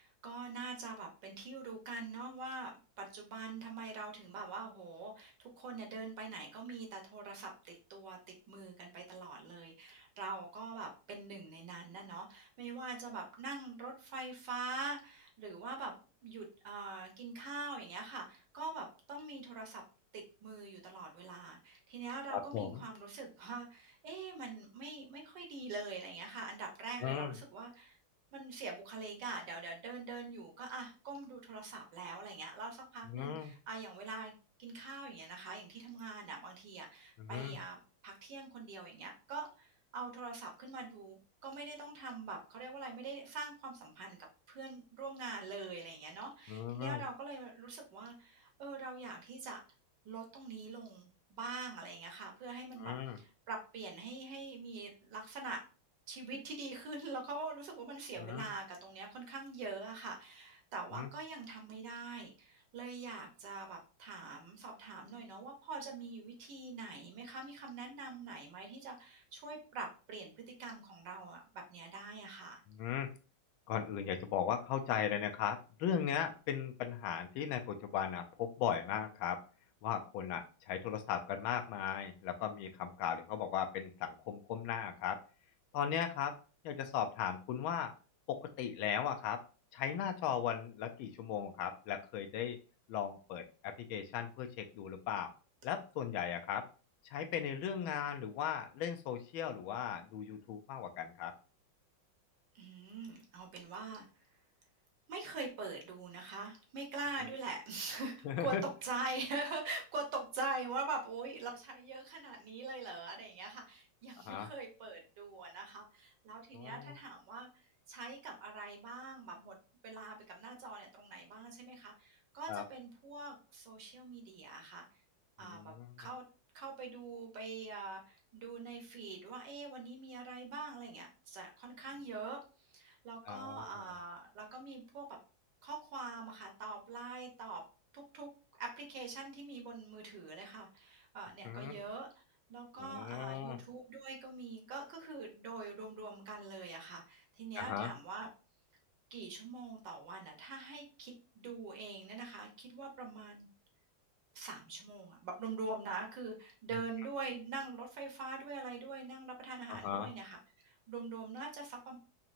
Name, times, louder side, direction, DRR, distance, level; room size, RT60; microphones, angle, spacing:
voice 1, 0.0-16.0 16.2-19.8 20.1-28.0 28.3-34.3 34.6-44.2 44.5-49.6 50.0-55.6 56.1-71.4 71.7-72.6 102.5-104.1 105.1-108.5 108.8-119.6 119.8-124.8 125.4-126.2 126.5-135.2 135.6-137.6 137.9-138.3 138.6-142.2 142.5-148.3 149.1-153.5 154.3-160.4 160.6-162.0, right 3 dB, 65° right, 3 dB, 1.4 m, -44 dB
voice 2, 22.3-22.8 27.0-27.4 33.1-33.5 37.2-37.6 46.5-47.0 52.8-53.2 58.2-58.5 60.9-61.1 72.7-73.1 73.7-79.4 79.8-85.2 85.7-86.4 86.6-87.9 88.3-89.4 89.7-92.6 92.9-95.3 95.6-96.7 97.0-101.4 108.2-108.6 114.2-114.5 116.5-116.9 122.5-122.6 125.4-125.9 133.3-133.9 141.4-141.7 142.8-143.6 147.6-147.9 159.7-160.1, left 9 dB, 80° left, 6 dB, 1.4 m, -37 dB
5.1 x 2.9 x 2.5 m, 0.35 s
omnidirectional pair, 2.2 m